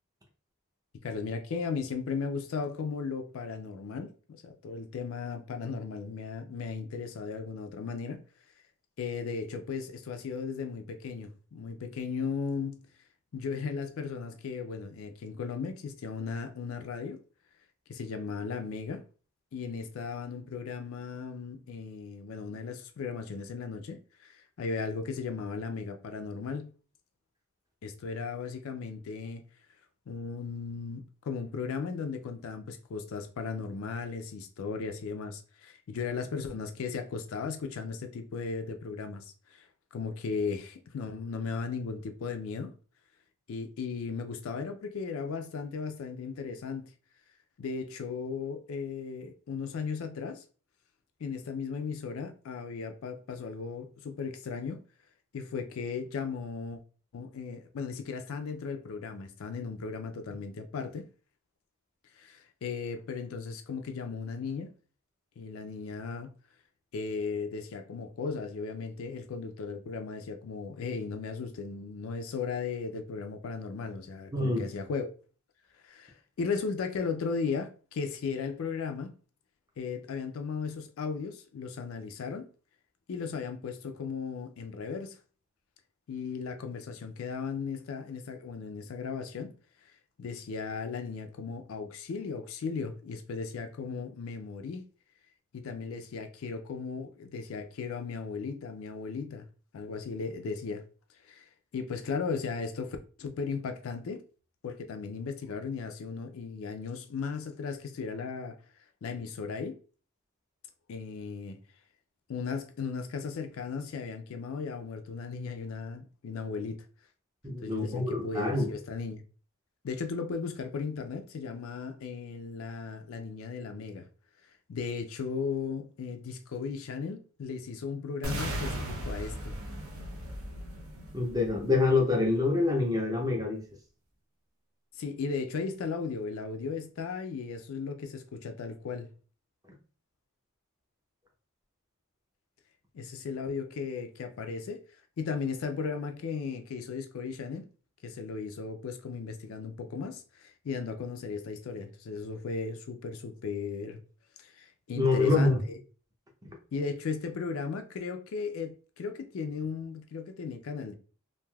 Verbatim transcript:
Y Carlos, mira que a mí siempre me ha gustado como lo paranormal, o sea, todo el tema paranormal me ha, me ha interesado de alguna otra manera. Eh, de hecho, pues esto ha sido desde muy pequeño. Muy pequeño, yo era de las personas que, bueno, eh, aquí en Colombia existía una, una radio que se llamaba La Mega y en esta daban un programa, mm, eh, bueno, una de las sus programaciones en la noche, había algo que se llamaba La Mega Paranormal. Esto era básicamente un, como un programa en donde contaban pues cosas paranormales, historias y demás. Y yo era de las personas que se acostaba escuchando este tipo de, de programas. Como que no, no me daba ningún tipo de miedo. Y, y me gustaba era porque era bastante, bastante interesante. De hecho, eh, unos años atrás, en esta misma emisora, había, pa- pasó algo súper extraño y fue que llamó, eh, bueno, ni siquiera estaban dentro del programa, estaban en un programa totalmente aparte, eh, pero entonces como que llamó una niña y la niña eh, decía como cosas y obviamente el conductor del programa decía como, hey, no me asusten, no es hora de- del programa paranormal, o sea, como que Mm. hacía juego. Y resulta que al otro día, que si era el programa, eh, habían tomado esos audios, los analizaron y los habían puesto como en reversa. Y la conversación que daban en esta, en esta, bueno, en esta grabación decía la niña como auxilio, auxilio. Y después decía como me morí. Y también le decía quiero como, decía quiero a mi abuelita, a mi abuelita. Algo así le decía. Y pues claro, o sea, esto fue súper impactante porque también investigaron y hace uno y años más atrás que estuviera la, la emisora ahí, eh, unas, en unas casas cercanas se habían quemado y había muerto una niña y una, y una abuelita. Entonces ellos No, decían que pudiera haber sido brutal. esta niña. De hecho, tú lo puedes buscar por internet, se llama eh, la, la niña de la Mega. De hecho, eh, Discovery Channel les hizo un programa específico a esto. Deja, deja anotar el nombre, la niña de la Mega, dices. Sí, y de hecho ahí está el audio, el audio está y eso es lo que se escucha tal cual. Ese es el audio que, que aparece. Y también está el programa que, que hizo Discovery Channel, que se lo hizo pues como investigando un poco más y dando a conocer esta historia. Entonces eso fue súper, súper No me imagino. interesante. Y de hecho este programa creo que, eh, creo que tiene un, creo que tiene canal.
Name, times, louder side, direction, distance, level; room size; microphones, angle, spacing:
voice 1, 1.0-8.2 9.0-12.8 13.3-17.2 17.9-19.0 19.5-26.7 27.8-29.4 30.1-39.7 39.9-42.7 43.5-46.9 47.6-50.4 51.2-54.8 55.3-56.8 57.1-61.1 62.1-64.7 65.4-66.3 66.9-75.1 75.8-79.1 79.8-82.5 83.1-85.2 86.1-89.5 90.2-94.8 95.5-99.4 99.7-100.8 101.2-101.5 101.7-104.2 104.6-108.6 109.0-109.8 110.9-111.6 112.3-116.9 117.6-119.2 119.8-124.1 124.7-129.5 134.9-139.1 142.9-144.8 145.2-147.7 148.0-154.0 154.4-155.8 156.7-160.9, left 5 dB, 65° left, 0.3 m, -36 dB
voice 2, 74.3-74.7 117.4-118.7 131.1-133.7 154.9-155.6 156.4-156.5, left 3 dB, 15° right, 0.5 m, -26 dB
sound 1, 128.2-132.3, right 1 dB, 70° right, 0.9 m, -37 dB
3.2 x 2.6 x 2.3 m
head